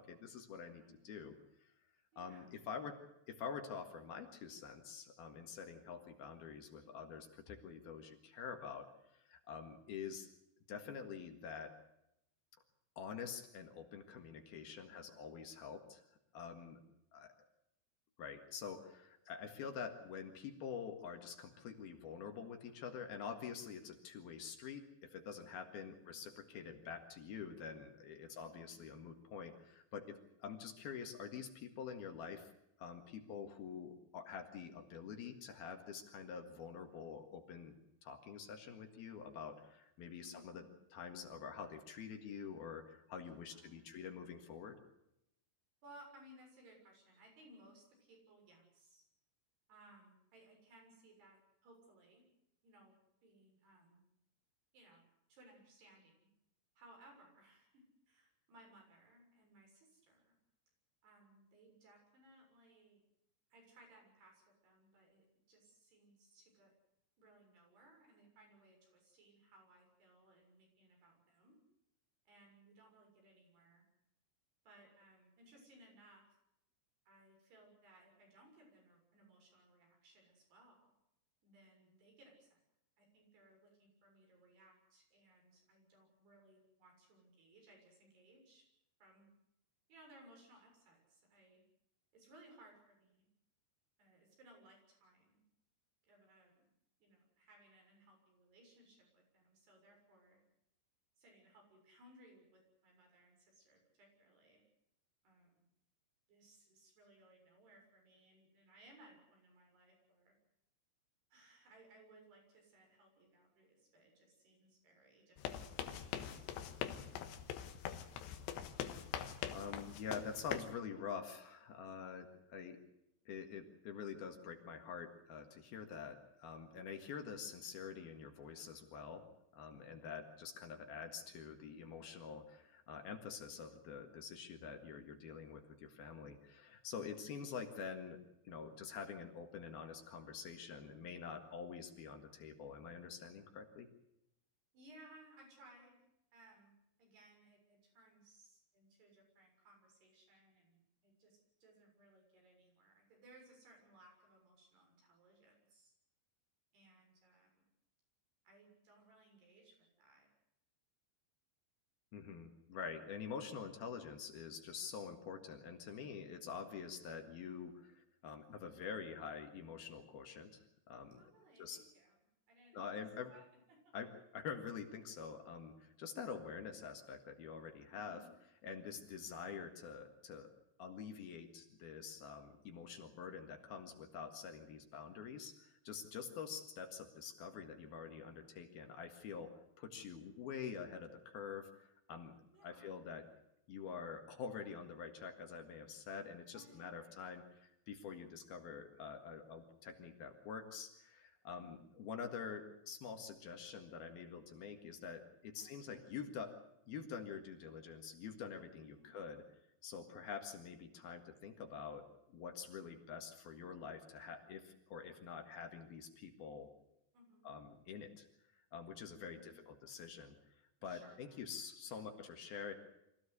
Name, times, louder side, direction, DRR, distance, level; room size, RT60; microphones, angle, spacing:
voice 1, 0.0-1.4 1.6-1.7 2.2-3.0 3.3-10.3 10.7-11.8 13.0-16.1 16.3-16.8 17.1-17.3 18.2-32.5 32.8-37.7 38.0-40.6 40.9-44.8 119.5-122.8 123.3-129.3 129.5-143.9 162.1-170.6 170.9-171.2 171.6-171.8 172.7-173.3 173.9-178.2 178.6-180.5 180.8-189.5 189.8-192.4 192.6-193.3 193.7-206.6 206.9-209.4 209.8-216.7 217.4-218.3 218.5-222.7, left 6 dB, 65° left, 5 dB, 3.5 m, -47 dB
voice 2, 0.7-1.0 2.1-2.6 14.8-15.2 25.8-26.2 28.2-28.9 40.2-40.8 43.2-43.8 45.8-49.0 49.7-52.2 52.6-53.0 53.2-54.0 54.7-55.0 55.3-56.3 56.8-60.4 61.0-63.0 63.5-66.7 67.2-71.6 72.3-73.8 74.7-76.2 77.1-80.9 81.4-82.6 83.0-88.6 89.0-89.3 89.9-91.6 92.1-93.3 94.0-95.4 96.1-96.7 97.0-100.4 101.2-104.6 105.2-105.5 106.3-110.3 111.3-115.4 115.6-117.2 144.7-146.0 146.3-155.9 156.7-157.7 158.5-160.3 171.2-172.2 172.5-173.0 173.3-173.9 177.9-178.3 192.5-192.9 196.5-197.3 201.5-201.9 205.5-206.1 208.8-209.1 217.1-217.6 219.2-219.7 220.8-221.5 221.8-222.2, right 1 dB, 65° right, 1 dB, 8.9 m, -64 dB
sound 1, 115.4-120.8, left 9 dB, 80° left, 3.6 m, -43 dB
25.5 x 15.5 x 8.3 m, 0.81 s
omnidirectional pair, 5.0 m